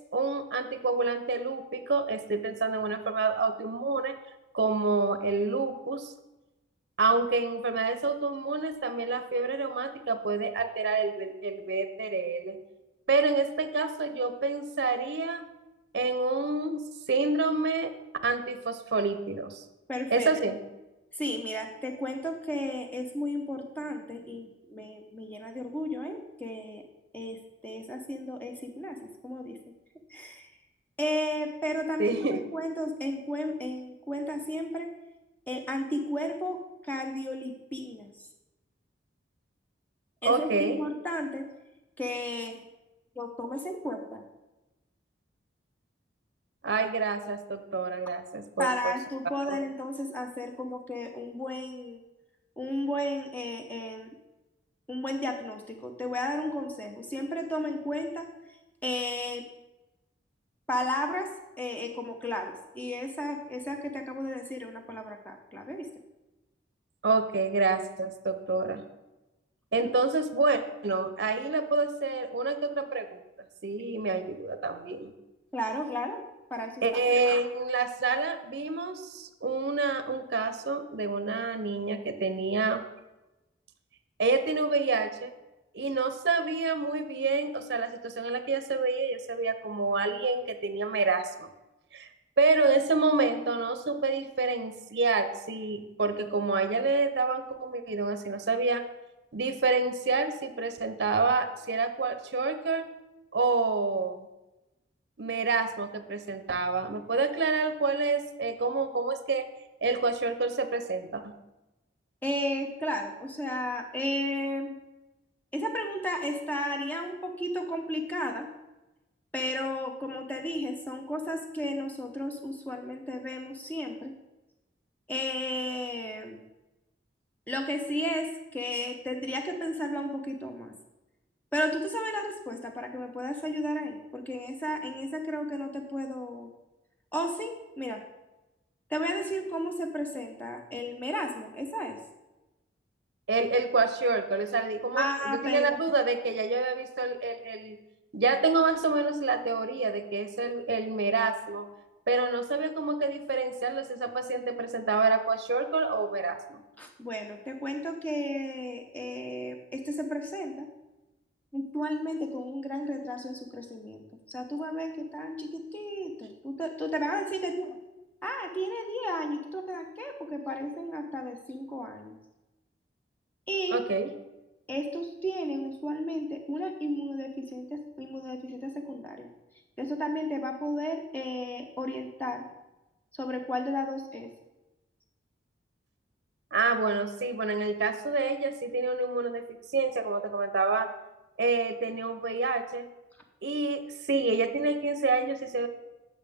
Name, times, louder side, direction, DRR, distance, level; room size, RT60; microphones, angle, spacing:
voice 1, 0.1-4.2 4.5-6.1 7.0-12.6 13.1-15.4 15.9-16.8 17.1-17.9 18.2-19.6 20.1-20.6 32.0-32.4 40.2-40.8 46.6-48.9 67.0-68.8 69.7-73.2 73.6-75.1 76.8-82.8 84.2-85.3 85.7-91.5 91.9-92.1 92.4-98.8 99.3-102.8 103.3-104.3 105.2-109.5 109.8-111.3 143.3-147.8 148.1-151.7 152.1-156.6 173.7-174.1 186.5-189.4 189.7-190.9 191.4-192.9 193.4-193.8 194.1-195.7, right 4 dB, 65° right, 10 dB, 0.6 m, -28 dB
voice 2, 19.9-20.5 21.1-26.8 27.1-29.6 30.1-30.5 31.0-34.9 35.5-38.3 40.2-41.5 42.0-42.6 43.2-44.2 48.6-52.0 52.6-54.1 54.9-58.3 58.8-59.5 60.7-61.3 61.6-65.9 69.8-69.9 75.5-76.2 76.5-76.8 77.2-77.4 112.2-114.7 115.5-118.5 119.3-124.1 125.1-126.4 127.5-130.7 131.5-136.5 137.1-138.0 138.9-142.0 145.0-145.8 156.8-160.7 161.5-167.8 168.2-172.2 173.5-173.8 174.7-179.3 179.8-182.4 183.1-184.3, equal, 10° left, 3 dB, 0.8 m, -33 dB
8.7 x 6.1 x 3.5 m, 1.0 s
head